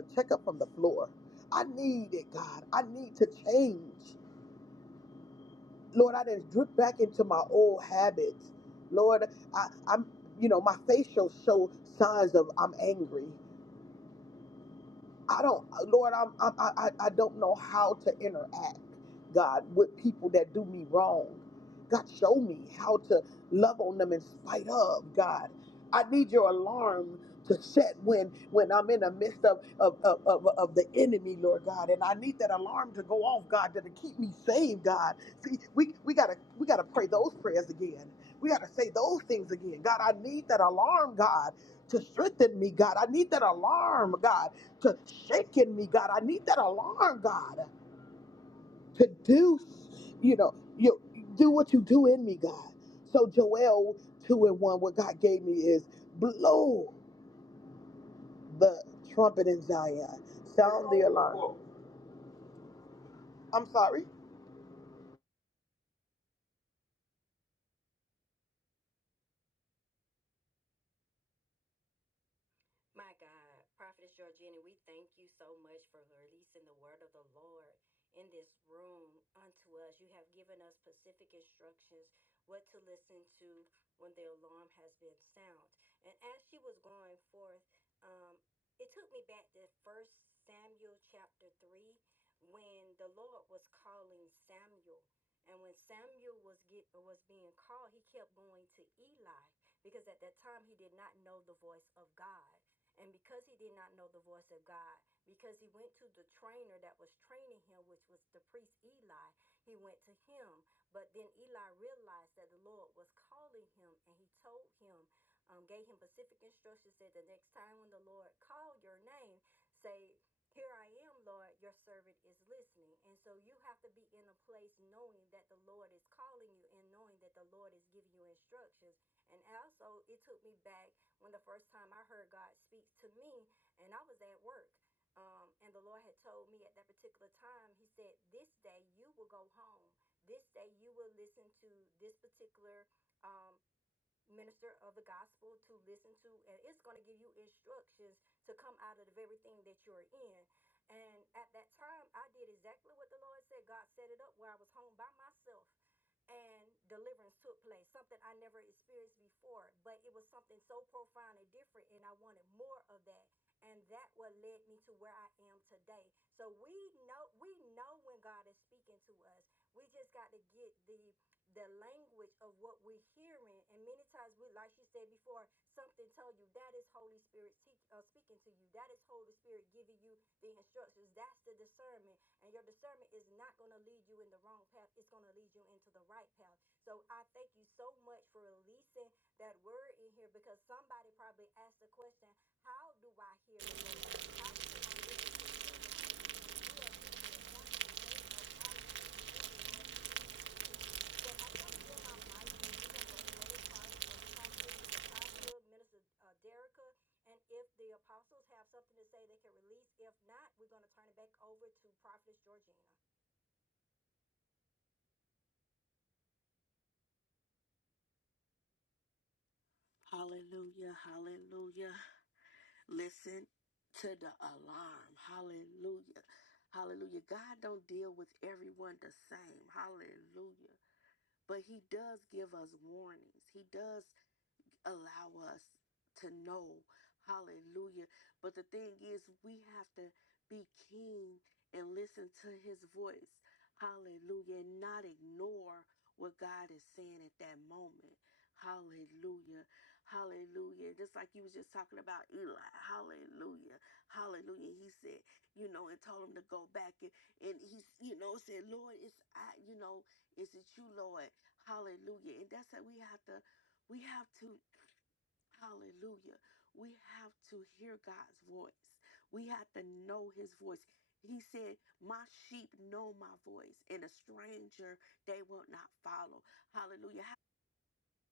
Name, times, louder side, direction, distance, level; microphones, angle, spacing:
voice 1, 0.0-4.3 4.9-8.5 8.8-13.8 14.3-48.0 48.4-48.5 48.9-55.8 56.1-57.0 57.5-63.0 63.5-65.1, left 2 dB, 20° left, 0.4 m, -29 dB
voice 2, 72.9-77.8 78.1-88.4 88.8-95.1 95.4-102.6 102.9-120.2 120.5-129.0 129.3-134.7 135.1-140.0 140.2-142.9 143.2-143.6 144.3-155.7 156.3-163.3 163.6-169.5 169.7-171.1 171.5-194.1 194.4-196.1 196.4-200.8 201.2-207.0 207.2-213.0, right 1 dB, 10° right, 6.5 m, -60 dB
Insect, 193.6-205.5, right 9 dB, 80° right, 1.8 m, -45 dB
voice 3, 220.1-223.5 223.9-231.1 231.5-234.1 234.8-235.7 236.2-241.4 241.7-245.9 246.2-264.9 265.5-268.7 269.0-271.0 271.2-277.3, left 2 dB, 80° left, 2.4 m, -50 dB
head